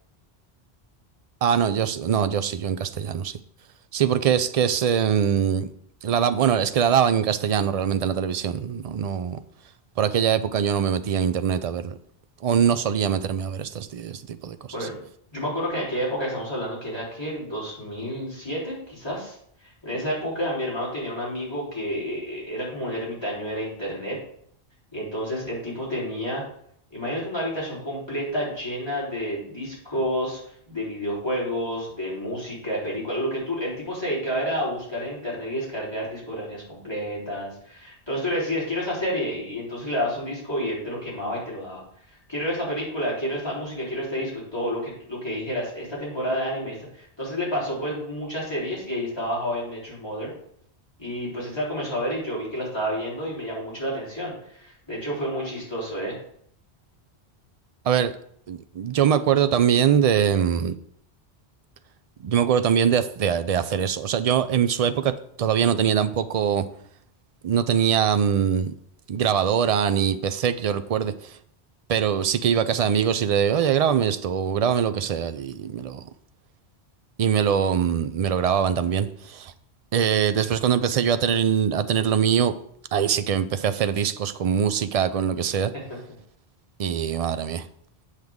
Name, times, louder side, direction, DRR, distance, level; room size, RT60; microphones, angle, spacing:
voice 1, 1.4-3.4 3.9-5.7 6.0-9.4 10.0-11.9 12.4-14.9 57.9-58.2 58.5-60.7 62.2-66.6 67.4-68.7 69.1-71.3 71.9-76.0 77.2-79.5 79.9-82.5 82.9-85.7 86.8-87.6, right 8 dB, 60° right, 11 dB, 0.4 m, -23 dB
voice 2, 14.7-15.0 15.3-19.4 19.6-24.2 24.9-26.4 26.9-41.8 42.3-50.3 51.0-56.1, equal, 25° left, -7 dB, 3.5 m, -30 dB
7.8 x 6.5 x 3.6 m, 0.67 s
omnidirectional pair, 1.1 m